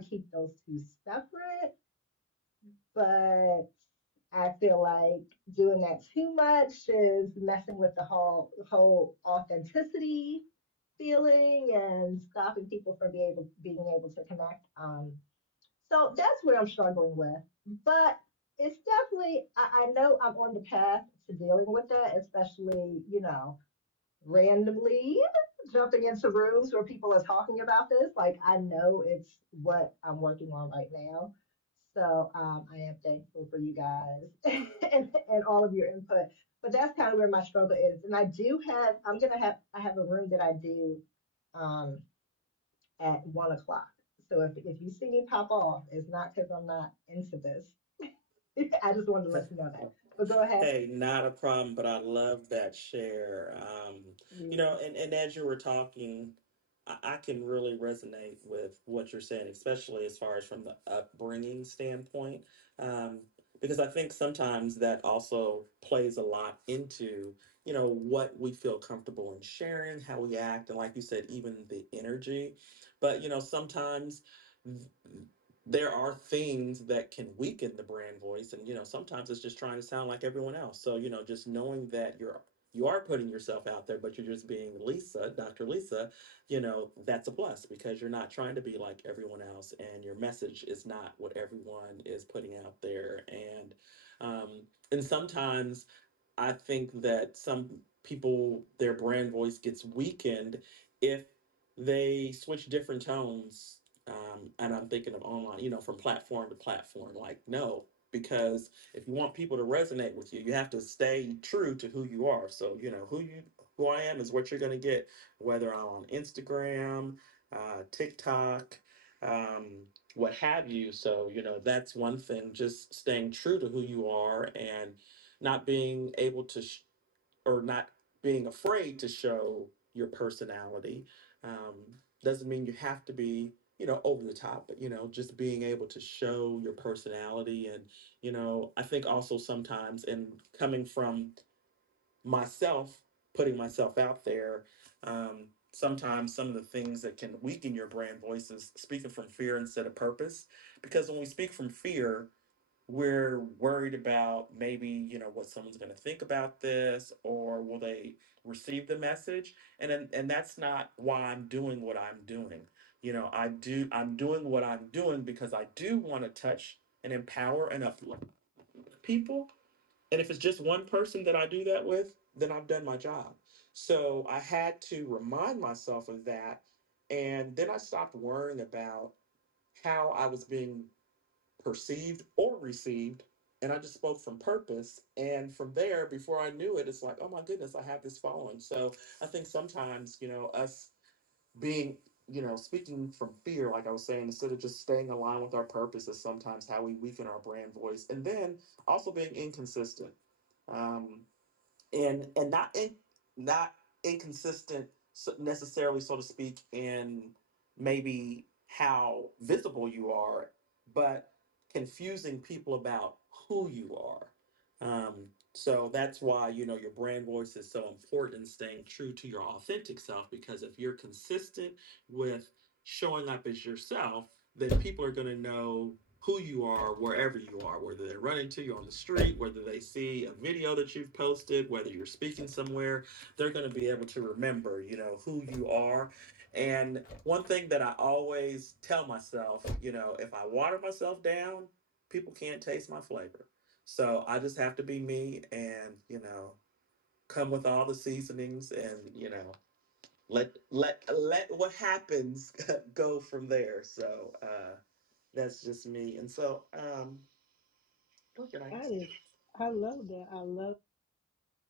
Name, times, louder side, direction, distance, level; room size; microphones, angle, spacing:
voice 1, 0.0-1.7 2.6-3.6 4.3-5.2 5.6-10.4 11.0-15.2 15.9-17.4 17.7-18.2 18.6-21.0 21.3-23.5 24.2-29.2 29.5-31.3 32.0-36.3 36.6-41.0 41.5-42.0 43.0-43.9 44.3-47.6 48.0-48.1 48.6-49.8 50.2-50.6, left 1 dB, 70° left, 1.0 m, -28 dB
voice 2, 50.6-56.4 56.9-63.3 63.6-67.3 67.7-75.3 75.7-82.4 82.7-94.7 94.9-96.0 96.4-101.3 101.8-103.7 104.1-107.8 108.1-113.4 113.8-117.2 117.5-118.7 119.2-119.9 120.2-126.8 127.5-127.9 128.2-129.7 129.9-132.0 132.2-133.5 133.8-141.3 142.2-143.0 143.3-144.6 145.0-145.5 145.7-152.3 152.9-158.2 158.4-166.7 167.0-168.2 168.7-169.5 170.1-173.3 173.8-176.6 177.1-179.1 179.8-180.9 181.6-183.2 183.6-190.8 191.5-192.0 192.3-198.6 198.9-200.1 200.7-201.2 201.9-203.0 203.4-203.7 204.0-204.9 205.2-207.3 207.8-208.4 208.7-210.5 211.0-211.3 211.7-214.3 214.8-215.3 215.5-222.5 222.9-224.3 224.6-226.0 226.2-241.7 242.1-243.3 243.9-246.5 247.3-249.6 250.3-254.8 255.3-257.2 258.4-258.8 259.1-259.2, right 4 dB, 45° right, 0.4 m, -34 dB
voice 3, 54.3-54.8 258.7-259.1 259.5-260.7, left 3 dB, 30° left, 0.3 m, -38 dB
sound 1, 224.7-239.8, equal, 45° left, 0.7 m, -41 dB
2.1 x 2.0 x 3.6 m
head